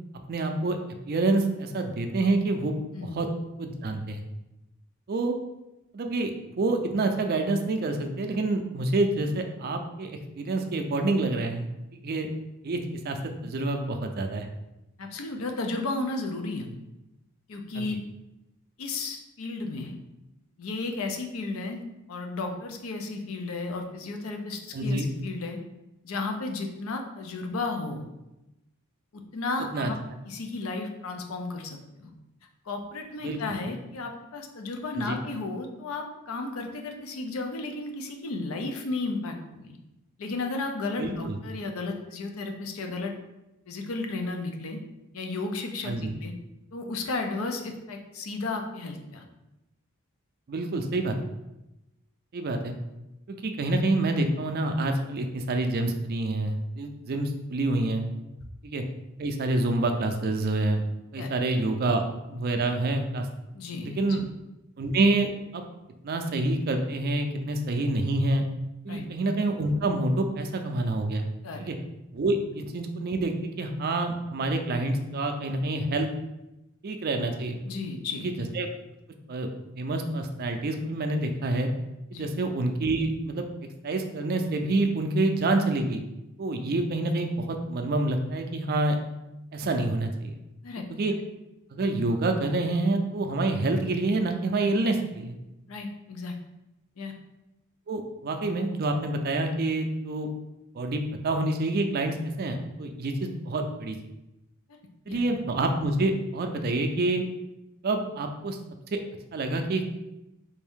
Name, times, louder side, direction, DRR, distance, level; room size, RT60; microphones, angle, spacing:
voice 1, 0.3-0.8 1.1-2.7 3.0-3.3 3.6-4.2 5.1-5.4 5.9-11.7 11.9-12.3 12.6-12.8 13.0-14.5 17.8-18.0 24.7-25.1 29.7-29.9 33.2-33.4 35.0-35.2 41.0-41.4 45.8-46.1 50.5-51.2 52.3-52.7 53.3-58.0 58.6-58.8 59.2-60.8 61.1-63.3 63.8-64.2 64.8-65.6 66.0-68.5 68.8-71.3 71.6-71.8 72.1-76.1 76.8-77.6 78.2-78.7 79.3-79.5 79.8-81.7 82.1-83.5 83.8-86.0 86.4-89.0 89.5-90.3 90.9-91.1 91.7-95.3 97.9-100.3 100.7-104.0 105.1-107.2 107.8-108.6 108.9-109.0 109.3-109.8, right 2 dB, 45° right, 5 dB, 0.4 m, -27 dB
voice 2, 15.0-16.7 17.5-18.0 18.8-20.0 20.6-25.6 26.0-28.0 29.1-30.0 30.2-32.1 32.7-39.8 40.2-43.1 43.7-44.8 45.1-46.3 46.7-49.2 61.2-61.3 63.5-64.2 68.9-69.1 71.4-71.7 77.6-78.3 82.1-82.3 90.6-90.8 95.7-96.3 97.0-97.1 105.1-105.2, left 3 dB, 75° left, 4 dB, 0.5 m, -33 dB
3.4 x 2.6 x 3.5 m, 0.94 s
head